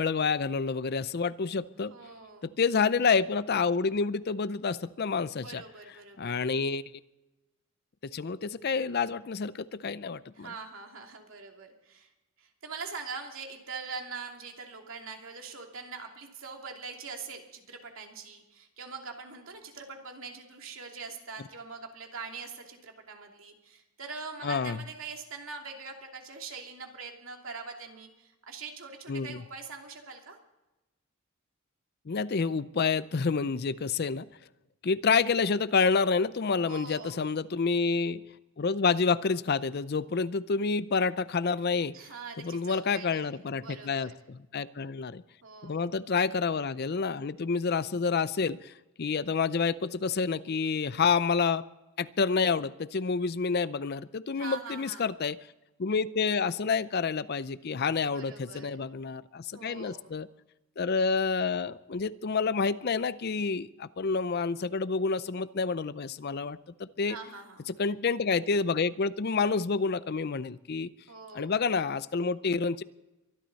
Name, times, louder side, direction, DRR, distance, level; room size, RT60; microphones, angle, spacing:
voice 1, 0.0-1.9 2.4-5.6 6.2-6.8 8.1-10.5 24.4-24.8 29.1-29.4 32.1-34.3 34.8-38.2 38.6-42.0 42.4-45.2 45.6-48.7 49.0-51.6 52.0-55.4 55.8-60.3 60.8-67.2 67.7-70.9 71.3-72.8, left 5 dB, 45° left, 16 dB, 0.5 m, -28 dB
voice 2, 1.9-2.5 5.4-6.4 10.4-12.1 12.4-30.4 36.7-37.3 41.9-44.1 45.4-46.0 54.3-55.1 58.1-58.8 59.5-60.1 67.1-67.7 71.1-71.5, right 4 dB, 65° right, 2 dB, 2.8 m, -43 dB
23.5 x 12.5 x 4.1 m, 1.0 s
head